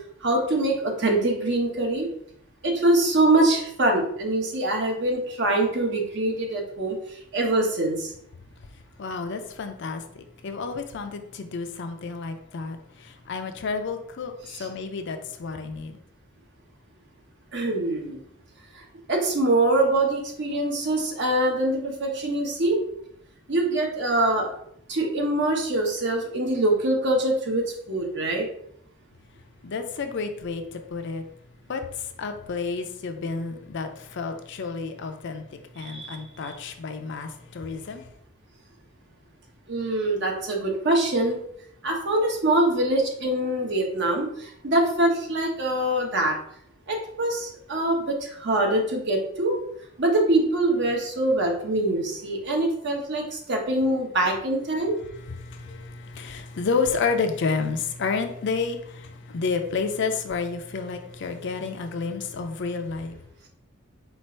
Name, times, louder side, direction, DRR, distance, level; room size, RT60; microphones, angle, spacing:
voice 1, 0.2-2.1 2.6-8.1 14.5-14.6 17.5-18.2 18.7-18.8 19.1-22.8 23.5-24.5 24.9-28.5 35.8-36.5 39.7-41.4 41.8-46.4 46.9-49.6 50.0-55.0, right 1 dB, 55° right, 1 dB, 1.0 m, -24 dB
voice 2, 9.0-14.3 14.6-16.0 29.6-31.2 31.7-38.1 55.1-63.2, left 4 dB, 60° left, 6 dB, 0.5 m, -30 dB
4.5 x 2.5 x 4.4 m, 0.70 s
head